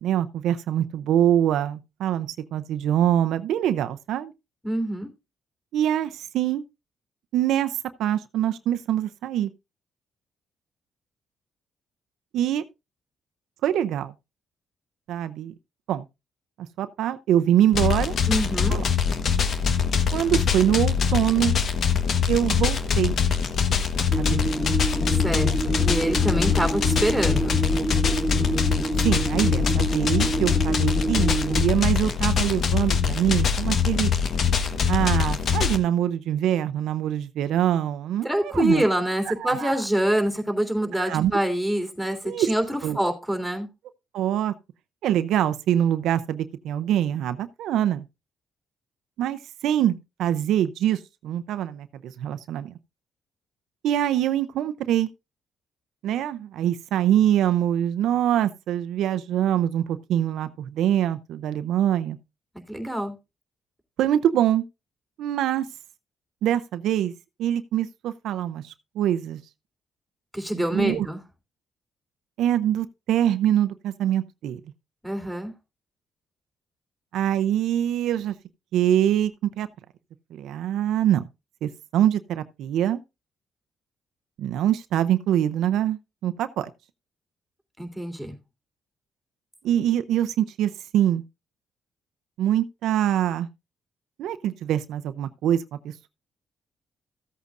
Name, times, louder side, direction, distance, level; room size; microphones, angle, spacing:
voice 1, 0.0-4.3 5.7-6.6 7.3-9.5 12.3-12.6 13.6-14.1 15.1-15.5 15.9-16.0 16.8-18.2 18.7-18.8 20.1-21.6 22.3-23.1 24.2-24.5 29.0-34.1 34.9-38.8 39.3-39.8 41.0-41.3 42.2-42.5 42.8-43.0 44.1-44.5 45.0-48.0 49.2-52.7 53.8-55.1 56.0-62.2 64.0-64.6 65.2-65.7 66.4-67.1 67.4-69.4 70.5-71.1 72.4-74.6 77.1-78.4 78.7-79.7 80.3-81.2 81.6-83.0 84.4-86.7 89.6-91.2 92.4-93.5 94.2-96.1, right 11 dB, 80° right, 0.6 m, -24 dB
voice 2, 4.6-5.1 18.3-18.8 25.2-25.5 25.8-27.6 38.2-43.7 62.7-63.1 70.3-71.2 75.0-75.5 87.8-88.4, right 1 dB, ahead, 3.2 m, -25 dB
sound 1, 17.7-35.8, left 7 dB, 55° left, 1.2 m, -23 dB
sound 2, 24.1-31.6, right 3 dB, 20° right, 0.8 m, -28 dB
14.5 x 8.3 x 2.5 m
cardioid pair, 90°, 0 cm